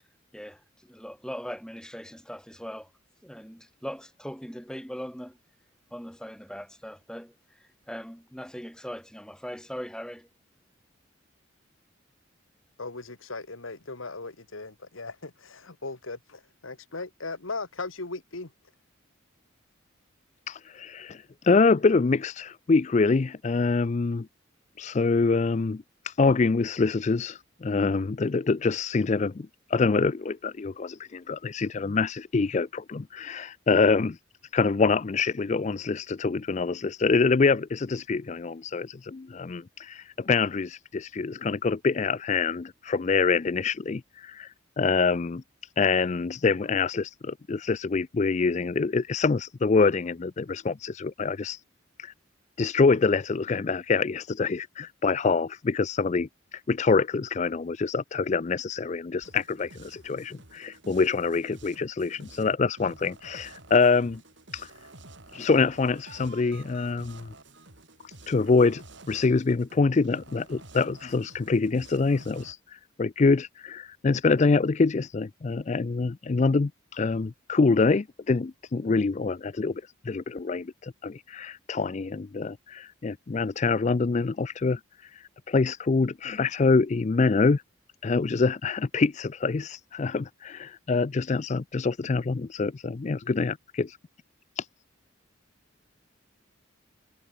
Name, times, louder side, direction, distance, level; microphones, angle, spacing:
voice 1, 0.3-2.9 3.2-5.4 5.9-10.3, equal, 5° left, 4.6 m, -40 dB
voice 2, 12.8-18.5, left 3 dB, 85° left, 2.3 m, -38 dB
voice 3, 20.5-24.3 24.8-34.2 34.5-45.4 45.8-51.6 52.0-52.1 52.6-64.2 64.5-64.7 65.3-67.3 68.0-87.6 88.0-94.0 94.6-94.7, left 4 dB, 35° left, 0.4 m, -25 dB
sound 1, 59.2-72.5, right 2 dB, 60° right, 7.8 m, -50 dB
head